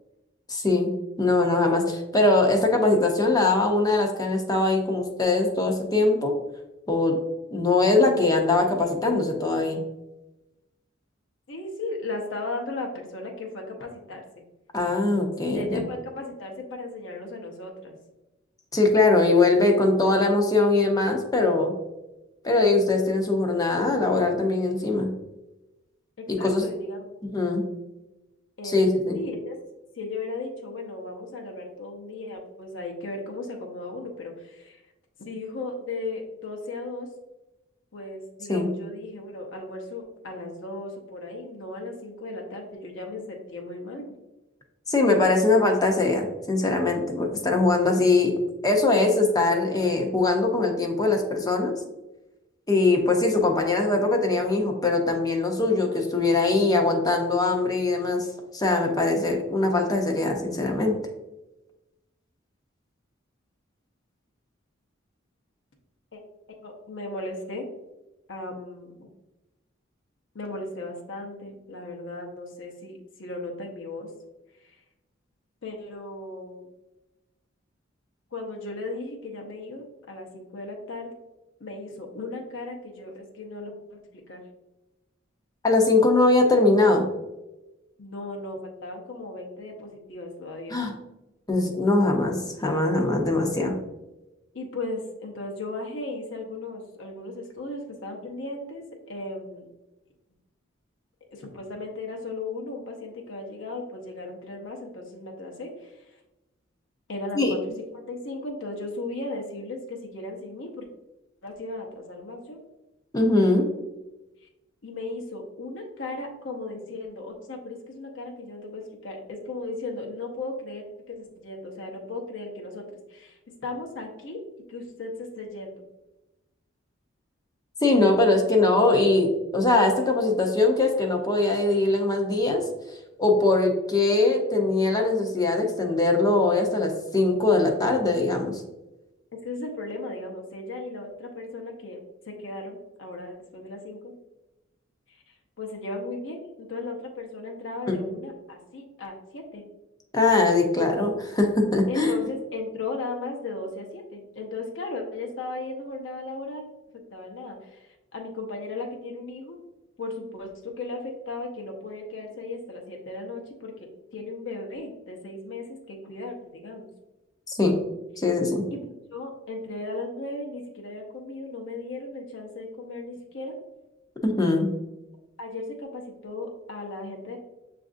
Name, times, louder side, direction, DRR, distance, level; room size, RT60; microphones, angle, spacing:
voice 1, 0.5-6.3 6.9-7.2 7.5-9.8 14.7-15.9 18.7-21.7 22.4-25.1 26.3-26.6 27.2-27.6 28.6-29.2 38.5-38.7 44.9-48.3 48.6-51.7 52.7-58.3 58.5-61.0 85.6-87.1 90.7-90.9 91.5-93.8 107.4-107.5 113.1-113.6 127.8-132.6 132.9-138.6 147.9-148.0 150.1-152.1 167.6-167.8 168.2-168.7 174.2-174.7, left 2 dB, 20° left, 2 dB, 0.6 m, -22 dB
voice 2, 11.5-14.2 15.5-18.0 26.2-27.1 28.6-29.6 30.0-34.8 35.2-37.1 37.9-44.2 66.1-66.2 66.6-67.7 68.3-69.1 70.3-74.1 74.6-74.8 75.6-76.7 78.3-81.1 81.6-84.0 84.3-84.4 88.0-90.8 94.5-99.7 101.3-106.2 107.1-110.9 111.4-112.6 114.4-114.5 114.8-124.4 124.7-125.7 139.4-142.0 142.3-144.1 145.1-149.6 151.9-156.7 157.1-159.6 160.0-163.7 164.1-166.9 168.7-168.8 169.1-173.6 175.4-177.4, left 2 dB, 65° left, 1 dB, 0.7 m, -36 dB
6.9 x 2.5 x 2.5 m, 0.99 s
head